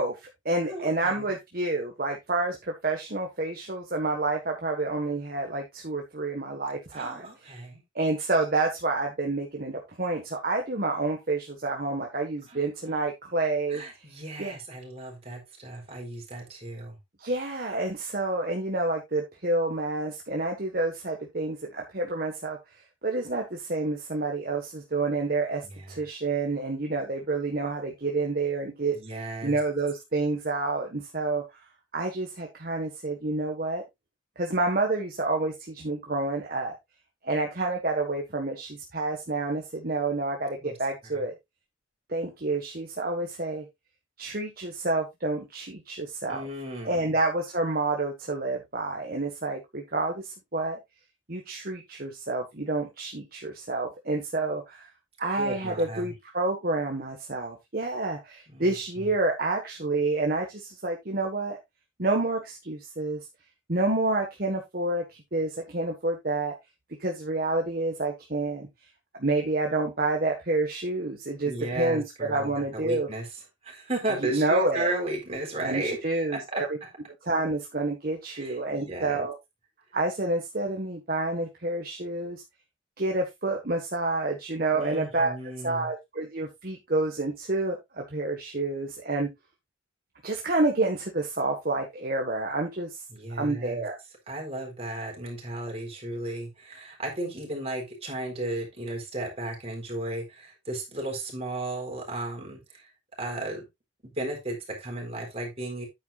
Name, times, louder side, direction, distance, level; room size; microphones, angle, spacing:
voice 1, 0.0-7.5 7.9-13.8 14.4-14.6 17.2-22.6 23.0-25.6 25.9-29.0 29.4-31.6 31.9-33.8 34.4-36.7 37.2-41.3 42.1-43.7 44.2-46.4 46.8-50.8 51.3-54.9 55.2-61.6 62.0-63.2 63.7-66.5 67.0-68.7 69.2-73.1 74.2-74.9 75.6-76.7 77.2-79.3 79.9-82.4 83.0-85.3 85.6-89.3 90.2-93.0 93.4-94.0, right 2 dB, 45° right, 1.5 m, -29 dB
voice 2, 0.6-1.4 6.9-7.8 12.5-13.0 13.7-17.0 25.6-26.0 28.9-29.6 40.6-40.7 41.0-41.2 46.3-47.2 55.4-56.1 58.5-59.1 71.4-73.3 73.6-76.0 76.3-76.9 78.3-79.3 84.7-85.9 93.1-93.8 94.3-102.9 103.2-103.7 104.0-105.9, right 1 dB, 30° right, 4.0 m, -35 dB
9.6 x 9.0 x 2.4 m
head